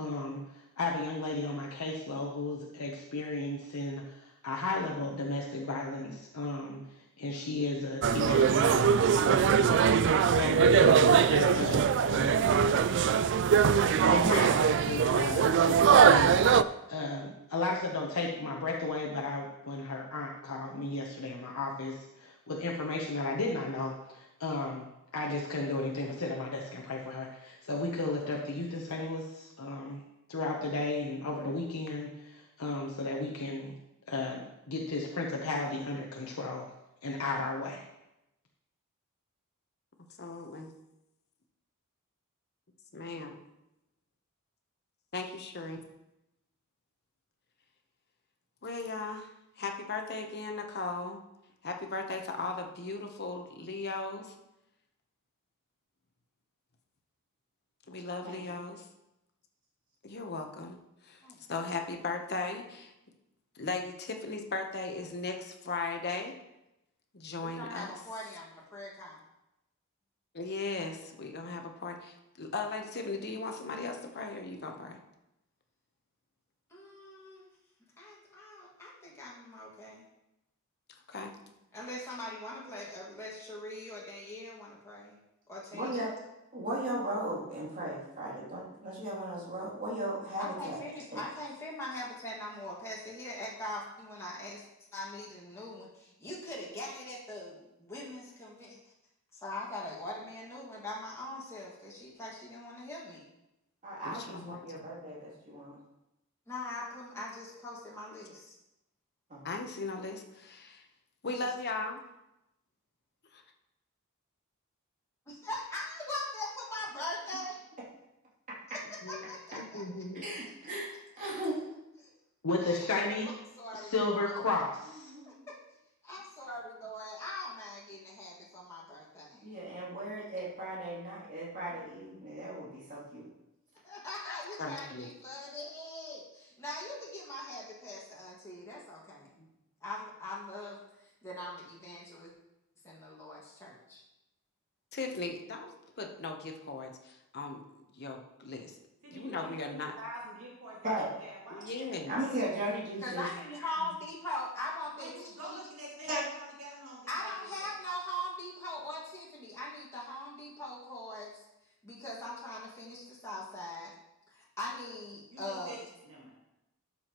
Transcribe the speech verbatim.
Um, I have a young lady on my caseload who's experiencing a high level of domestic violence, um, and she is a. Uh, a lot of stuff don't take my breath away, but I, when her aunt called me yesterday in my office with information that I did not know, um, I just couldn't do anything but sit at my desk and pray for her. So we could lift up the youth in Saint Louis um, throughout the day and over the weekend, um, so that we can uh, get this principality under control and out our way. Absolutely. Yes, ma'am. Thank you, Sheree. Well, y'all, happy birthday again, Nicole. Happy birthday to all the beautiful Leos. We love Leos. You're welcome. So happy birthday. Lady Tiffany's birthday is next Friday. Join us. We're gonna have a party on the prayer time. Yes, we're gonna have a party. Uh, Lady Tiffany, do you want somebody else to pray, or are you gonna pray? Mm, I, I, I think I'm okay. Okay. Unless somebody want to play, unless Sheree or Danielle want to pray, or Tina. Wear your robe and pray Friday. Don't, don't you have one of those robes? Wear your habitat. I can't fit, I can't fit my habitat no more. Pastor here at golf, when I asked I needed a new one, you could have got it at the women's convention. So I gotta order me a new one by my own self, because she like she didn't want to help me. I just want your birthday that you want. Nah, I couldn't. I just posted my list. Okay. I ain't seen no list. We love y'all. With a shiny silver cross. I'm sorry, Lord. I don't mind getting a habit for my birthday. Yeah, and wear it that Friday night, that Friday evening. That would be so cute. You trying to be funny. Now you can get my habit past the auntie. That's okay. I I love that I'm an evangelist in the Lord's church. Tiffany, don't put no gift cards on your list. You know we are not. Right. Yeah. I'm here, Johnny. Because I need Home Depot. I want this. Go looking at that. I don't have no Home Depot or Tiffany. I need the Home Depot cards because I'm trying to finish the South Side. I need. Uh,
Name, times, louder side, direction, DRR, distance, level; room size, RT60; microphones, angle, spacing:
voice 1, 0.0-9.8 10.3-11.8 12.1-12.6 14.1-16.4 16.9-24.9 25.1-30.0 30.3-33.7 34.1-36.6 37.0-37.8 122.4-123.3 123.7-125.1, left 3 dB, 85° left, -2 dB, 1.0 m, -34 dB
sound 1, 8.0-16.6, right 7 dB, 55° right, 0.3 m, -22 dB
voice 2, 40.2-40.7 42.9-43.4 45.1-45.8 48.6-51.2 51.6-54.3 57.9-58.9 60.0-60.8 61.0-61.2 61.5-62.9 63.5-66.4 67.1-67.9 70.3-75.0 81.1-81.4 104.0-104.8 108.1-108.2 109.4-110.8 111.2-112.0 119.0-119.2 119.5-120.2 134.2-135.1 144.9-147.6 147.9-148.8 149.1-149.9 151.5-152.1, left 3 dB, 50° left, 4 dB, 1.1 m, -38 dB
voice 3, 67.4-69.2 76.7-77.4 78.0-80.0 81.7-85.2 85.5-86.0 90.4-94.6 94.9-98.8 99.3-103.3 106.5-108.5 115.3-117.6 118.7-118.8 119.1-119.8 122.6-124.3 125.3-125.6 126.1-129.4 130.3-130.4 133.8-139.3 139.8-142.3 142.8-144.0 153.0-155.6 157.1-161.5 161.8-163.9 164.3-165.7, left 1 dB, 15° left, -6 dB, 2.1 m, -42 dB
voice 4, 85.7-86.1 86.5-90.8 91.1-91.2 103.8-105.8 109.3-109.4 120.2-121.7 125.1-125.4 129.4-133.3 150.8-151.1 152.1-153.3 156.1-156.2, right 1 dB, 40° right, -6 dB, 3.0 m, -37 dB
voice 5, 149.0-150.8 151.2-151.9 152.2-152.6 155.0-157.7 165.3-166.3, right 1 dB, 75° right, -4 dB, 2.1 m, -47 dB
12.0 x 7.1 x 3.1 m, 0.89 s
head